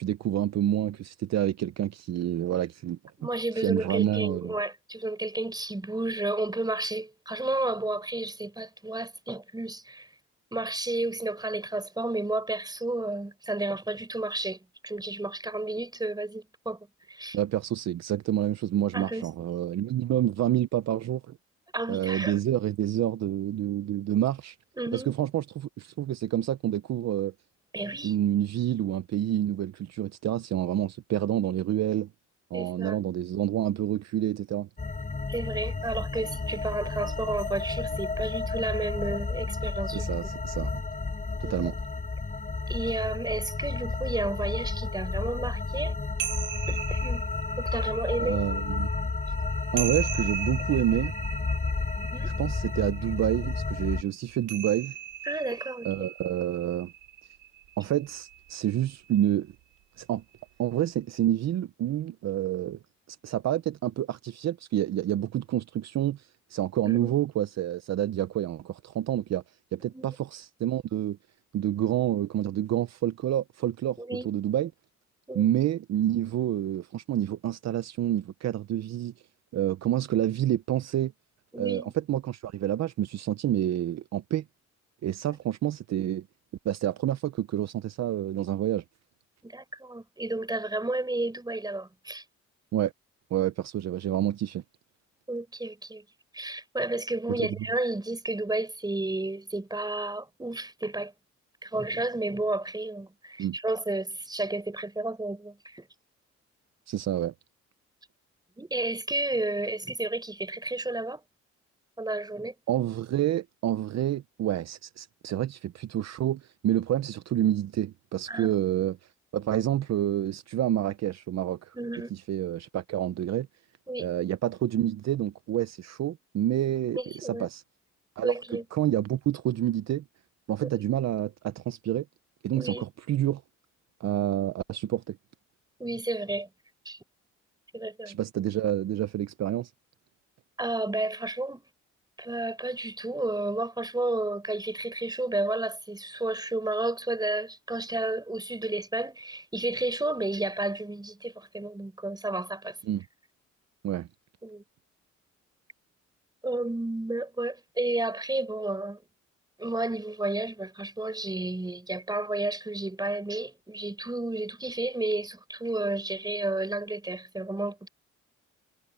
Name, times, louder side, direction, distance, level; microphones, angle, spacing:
voice 1, 0.0-3.0 3.6-4.5 17.3-21.4 21.9-24.6 24.9-27.3 28.0-32.1 32.5-34.7 39.9-40.7 41.4-41.7 48.2-48.9 49.7-51.1 52.4-54.9 55.8-56.9 57.8-59.5 60.0-60.2 60.6-62.8 63.2-69.4 69.7-71.2 71.5-74.0 74.2-74.7 75.3-79.1 79.5-81.1 81.6-84.4 85.0-86.2 86.6-88.8 92.7-92.9 93.3-94.6 97.3-97.5 103.4-103.6 106.9-107.3 112.7-119.0 119.3-121.8 122.1-123.5 124.0-127.6 128.2-128.3 128.7-130.0 130.5-132.0 132.4-133.4 134.0-135.2 138.1-139.7 152.9-153.0 153.8-154.1, right 12 dB, 60° right, 0.8 m, -28 dB
voice 2, 3.2-10.2 10.5-17.4 18.9-19.3 21.7-22.4 24.8-25.1 27.7-28.2 32.5-33.0 35.3-40.1 41.4-41.7 42.7-46.0 46.7-47.2 47.6-48.4 52.0-52.4 55.2-56.1 66.8-67.2 69.9-70.1 74.0-74.3 75.3-75.5 81.5-81.9 89.4-92.2 95.3-96.0 96.3-101.1 101.6-105.9 108.6-111.2 112.0-112.5 118.3-118.5 121.7-122.1 123.9-124.1 126.9-127.5 128.2-128.6 130.7-130.9 132.5-132.9 135.8-136.5 136.8-137.0 137.7-138.2 140.6-141.7 142.2-152.8 154.4-154.6 156.4-159.0 159.6-167.9, right 2 dB, 15° right, 5.8 m, -32 dB
sound 1, 34.8-54.0, left 3 dB, 25° left, 4.4 m, -31 dB
sound 2, 44.0-44.1 44.4-44.5 45.7-59.2, right 11 dB, 85° right, 1.1 m, -39 dB
cardioid pair, 90°, 30 cm